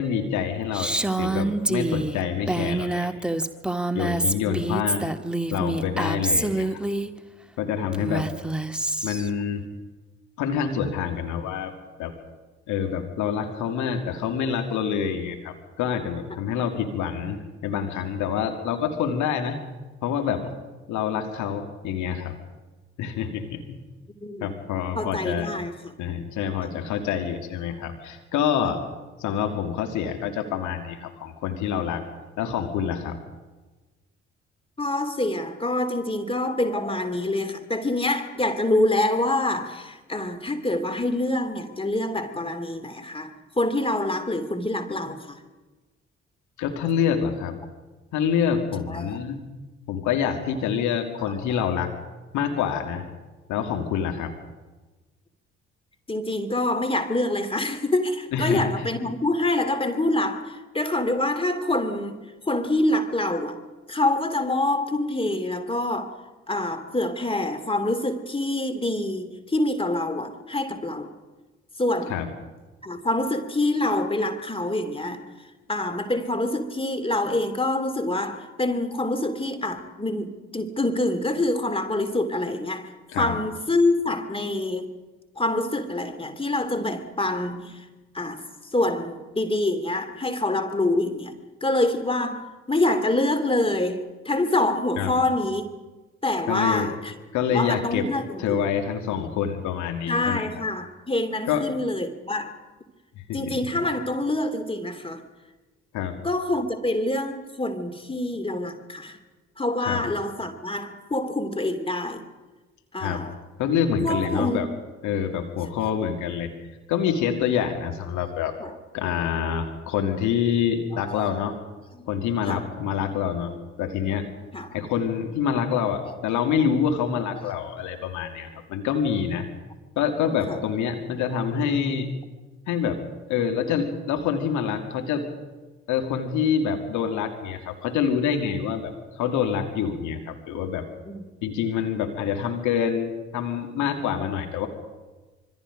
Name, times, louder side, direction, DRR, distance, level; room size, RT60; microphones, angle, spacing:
voice 1, 0.0-3.3 3.9-5.1 5.5-6.9 7.6-8.3 9.0-9.6 10.4-11.7 12.0-12.1 12.7-17.4 17.6-19.6 20.0-20.4 20.9-22.3 23.0-23.8 24.4-25.5 26.0-28.8 29.2-32.0 32.4-33.2 46.6-47.6 48.1-49.4 49.9-51.9 52.3-53.1 53.5-54.3 58.3-58.7 72.1-72.3 83.1-83.4 95.0-95.1 96.5-96.9 97.3-98.1 98.4-100.5 101.5-101.7 103.3-103.5 105.9-106.2 109.8-110.0 113.0-113.3 113.6-114.7 115.0-116.5 116.9-118.5 118.9-121.6 122.1-124.3 124.7-129.5 130.0-132.1 132.7-133.0 133.3-135.3 135.9-140.9 141.4-144.7, left 8 dB, 60° left, 4 dB, 2.3 m, -26 dB
Female speech woman speaking, 0.7-7.1 7.9-9.3, right 2 dB, 5° right, 1.5 m, -26 dB
voice 2, 24.9-25.9 34.8-45.4 48.9-49.2 56.1-63.6 63.9-66.1 66.5-71.1 71.8-72.2 72.8-75.2 75.7-84.9 85.4-87.9 88.1-88.4 88.7-95.7 96.2-97.1 97.5-98.6 100.1-102.5 103.3-105.2 106.2-109.2 109.6-112.2 112.9-113.3 114.0-114.6 115.8-115.9 118.6-118.7 120.9-121.4 121.9-122.1 122.5-122.6 124.5-124.7 126.0-126.1 130.5-130.6 141.1-141.2, left 2 dB, 15° left, 9 dB, 2.7 m, -26 dB
25.5 x 24.5 x 5.2 m, 1.2 s
figure-of-eight pair, 45°, 33 cm